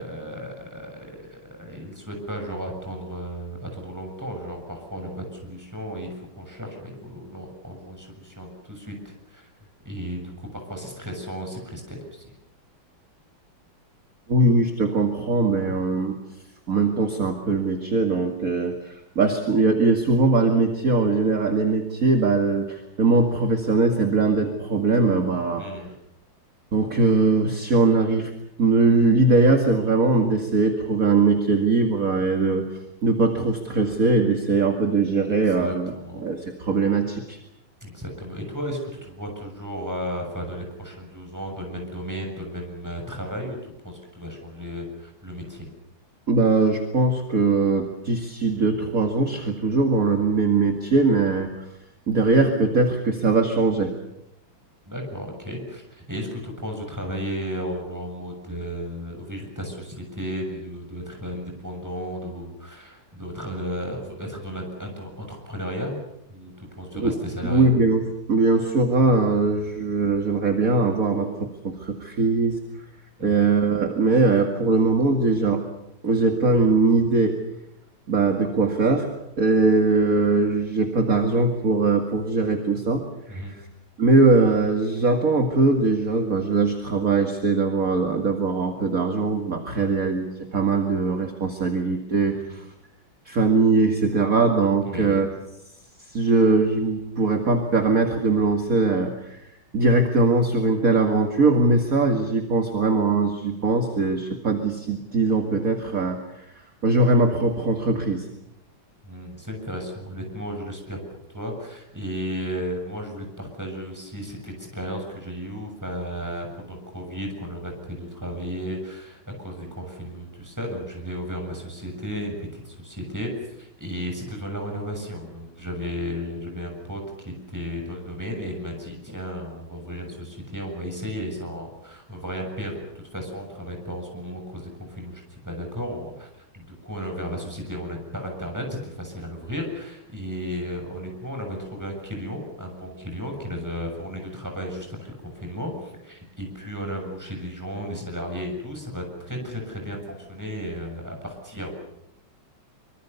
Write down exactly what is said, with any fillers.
Euh, il ne souhaite pas genre attendre, euh, attendre longtemps. Genre parfois on n'a pas de solution et il faut qu'on cherche, mais il faut, genre, on veut une solution tout de suite. Et du coup parfois c'est stressant, c'est triste aussi. Oui, oui, je te comprends, mais euh, en même temps, c'est un peu le métier. Donc, euh, bah, je- il y a, il y a souvent bah, le métier en général, les métiers, bah, le, le monde professionnel, c'est blindé de problèmes. euh, Bah, Hmm. donc, euh, si on arrive, le- l'idéal, c'est vraiment d'essayer de trouver un équilibre euh, et de ne pas trop stresser et d'essayer un peu de gérer euh, Exactement. euh, ces problématiques. Exactement. Et toi, est-ce que tu te vois toujours, euh, enfin, dans les prochains douze ans, dans le même domaine, dans le même euh, travail, ou tu penses que tu vas changer le métier? Bah, je pense que d'ici deux trois ans, je serai toujours dans le même métier, mais derrière, peut-être que ça va changer. D'accord, ok. Et est-ce que tu penses de travailler en, en mode euh, au rythme de ta société, de, de être indépendant, de, de être, euh, être dans l'entrepreneuriat, ou tu penses de rester Oui, salarié? bien, bien sûr, hein, euh, je- j'aimerais bien avoir ma propre entreprise, Mhm. euh, mais euh, pour le moment, déjà, j'ai pas une idée bah, de quoi faire et euh, j'ai pas d'argent pour, euh, pour gérer tout ça. Mhm. Mais euh, j'attends un peu déjà, bah, je- là je travaille, j'essaie d'avoir d'avoir un peu d'argent. Bah, après, il y a, j'ai pas mal de responsabilités, Mhm. famille, et cetera. Donc, euh, Oui. je je ne pourrais pas me permettre de me lancer euh, directement sur une telle aventure, mais ça, j'y pense vraiment, hein, j'y pense, et je sais pas, d'ici dix ans peut-être, euh, moi, j'aurai ma propre entreprise. Hmm, c'est intéressant. Honnêtement, je l'espère pour toi. Et euh, moi, je voulais te partager aussi cette expérience que j'ai eue enfin, pendant le Covid, qu'on a arrêté de travailler à cause des confinements et tout ça. Donc, j'avais ouvert ma société, une petite société, et c'était dans la rénovation. Donc, j'avais, j'avais un pote qui était dans le domaine et il m'a dit, tiens, on va ouvrir une société, on va essayer ça, on, on va rien perdre. De toute façon, on ne travaille pas en ce moment à cause des confinements. Je ne dis pas d'accord. Du coup, on a ouvert la société on a- par Internet, c'était facile à l'ouvrir. Et euh, honnêtement, on avait trouvé un client, un bon client qui nous a fourni du travail juste après le confinement. Et puis, on a embauché des gens, des salariés et tout. Ça va très, très, très bien fonctionner euh, à partir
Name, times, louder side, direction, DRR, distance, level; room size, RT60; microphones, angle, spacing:
voice 1, 0.0-9.5 9.9-12.3 25.6-25.9 35.3-36.3 37.8-45.7 54.9-66.0 66.3-67.7 73.2-73.5 83.3-83.6 89.7-90.0 92.3-92.6 94.8-95.2 109.0-111.0 111.3-123.3 123.6-151.7, equal, 10° right, 2 dB, 7.1 m, -34 dB
voice 2, 14.3-16.2 16.7-25.6 26.7-28.3 28.6-32.7 33.0-37.4 46.3-51.6 52.1-53.9 66.9-67.1 67.4-72.6 73.2-75.6 76.0-77.4 78.1-79.1 79.4-83.0 83.3-83.6 84.0-92.6 93.3-95.3 96.1-99.4 99.7-106.5 106.8-108.3, right 3 dB, 40° right, 4 dB, 2.5 m, -21 dB
25.0 x 25.0 x 7.0 m, 0.81 s
omnidirectional pair, 2.2 m